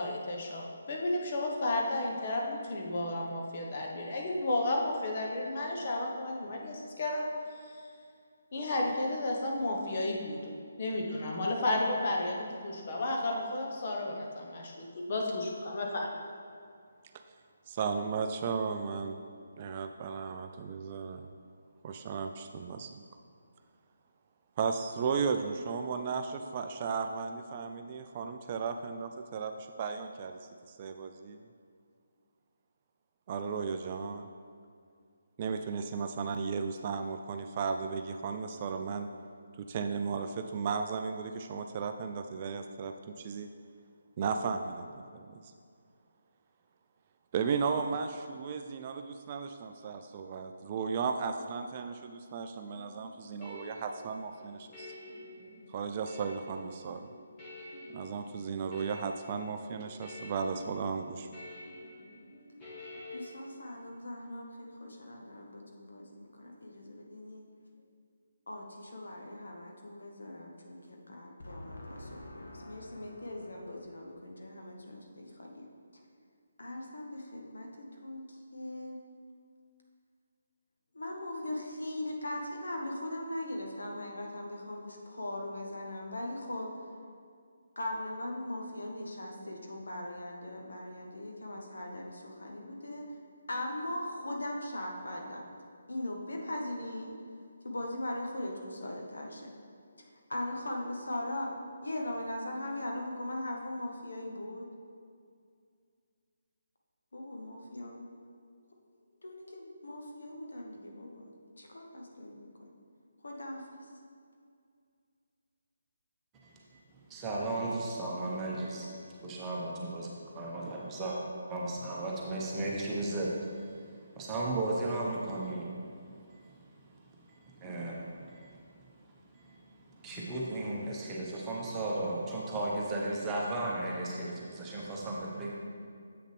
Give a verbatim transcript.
آره تاشا ببینیم شما فردا این طرف میتونید واقعا مافیا در بیارید. اگه واقعا مافیا در بیارید من شهروند کمک می‌کنم، ولی احساس کردم این حرکتت اصلا مافیایی بود. نمیدونم، حالا فردا با برایندت گوش کنم. و قبل خودم سارا به نظرم مشکوک بود، باز گوش میکنم. بفرمایید. سلام بچه ها، من اینقدر برای همتون بذارم خوشحالم پیشتون بازی میکنم. پس رویا جون شما با نقش ف... شهروندی فهمیدی این خانم ترپ انداخته، ترپشو بیان کردی سیت سه بازی؟ آره رویا جان، نمیتونستی مثلا یه روز تحمل کنی فردا بگی خانم سارا من تو تن معرفه تو مغزم این بوده که شما ترپ انداختید ولی از ترپتون چیزی نفهمیدم. ببین آقا من شروع زینا رو دوست نداشتم سر صحبت، رویا هم اصلا تنشو دوست نداشتم. به نظرم تو زینا و رویا حتما مافیا نشسته خارج از ساید خانم سارا. به نظرم تو زینا و رویا حتما مافیا نشسته. بعد از خودم هم گوش میدم. دوستان سلام، زهرام، خیلی خوشحالم دارم باتون بازی میکنم. اجازه بدین این آتیش رو برای همتون بذارم چون که قلب واقعا پاسخگو نیست. مرسی مهدی عزیزم بازی رو میکنین، جای همتونم تو دک خالیه. عرضم به خدمتتون که من مافیا خیلی قطعی قبل خودم نگرفتم حقیقتا بخوام روش پارو بزنم، ولی خب قبل من مافیا نشسته چون براینده براینده یکم از حدن سخنی بوده، اما خودم شهروندم. اینو بپذیرین که بازی برای خودتون ساده تر شه. الان خانم سارا یه اعلام نظر همین الان میگم من حرفم مافیایی بود. بابا مافیا دونه که مافیا بودم دیگه. بابا چیکار پس داریم میکنیم؟ خداحافظ. سلام دوستان، من نرگس خوشحالم باهاتون بازی میکنم. من فرمزا من سلامت مرسی مهدی شده زد مثلا هم بازی رو هم میکنیم. کی بود این اسکلت خانم سارا؟ چون تارگت زدی به زهرا همین اسکلت گذاشتی، میخواستم بهت بگم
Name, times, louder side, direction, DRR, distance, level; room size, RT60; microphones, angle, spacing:
voice 1, 0.0-7.3 7.6-7.9 8.5-10.5 10.8-16.1, left 2 dB, 45° left, -1 dB, 1.1 m, -32 dB
voice 2, 17.7-19.2 19.6-21.3 21.8-23.0 24.6-30.4 30.7-31.5 33.3-34.3 35.4-39.1 39.6-43.5 44.2-45.5 47.3-54.9 55.7-57.1 57.9-61.3, right 5 dB, 35° right, 6 dB, 0.3 m, -35 dB
sound 1, 52.7-63.3, left 1 dB, 20° left, 1.6 m, -49 dB
voice 3, 63.1-67.5 68.5-75.6 76.6-79.0 80.9-86.7 87.8-93.2 93.5-95.4 95.9-97.1 97.6-99.5 100.0-101.5 101.8-104.7 107.1-108.1 109.2-112.7 113.2-113.7, left 1 dB, 70° left, 0 dB, 1.1 m, -40 dB
voice 4, 116.5-121.2 121.5-127.0 127.3-128.9 129.3-135.5, right 2 dB, 15° right, -4 dB, 1.0 m, -36 dB
7.8 x 6.5 x 3.3 m, 2.3 s
figure-of-eight pair, 145°, 0 cm